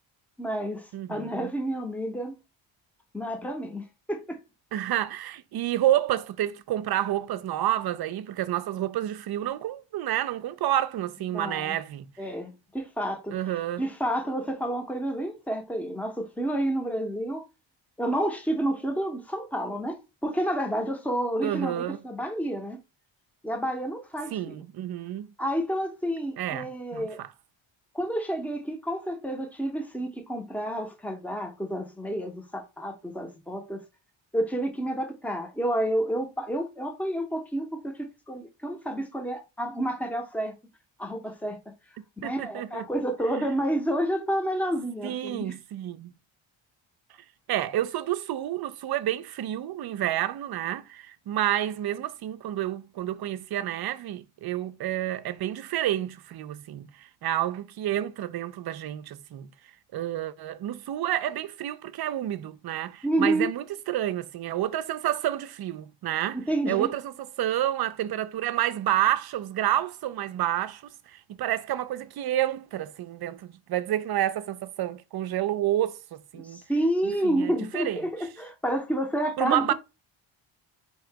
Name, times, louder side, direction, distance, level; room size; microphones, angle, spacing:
voice 1, 0.4-2.4 3.1-4.4 11.3-11.8 12.2-13.4 13.8-17.5 18.0-22.8 23.4-24.6 25.4-27.2 27.9-33.8 34.3-40.5 41.0-41.6 42.2-45.6 63.0-63.5 66.3-66.9 76.3-79.7, right 1 dB, 5° left, 0.6 m, -30 dB
voice 2, 0.9-1.5 4.7-12.1 13.3-13.8 21.4-22.0 24.3-25.3 26.4-26.7 26.9-27.3 42.2-42.8 45.0-46.1 47.5-59.5 59.9-66.4 66.7-76.6 77.0-78.0 79.4-79.7, right 12 dB, 50° right, 0.5 m, -29 dB
3.8 x 2.9 x 4.5 m
wide cardioid pair, 160°, 48 cm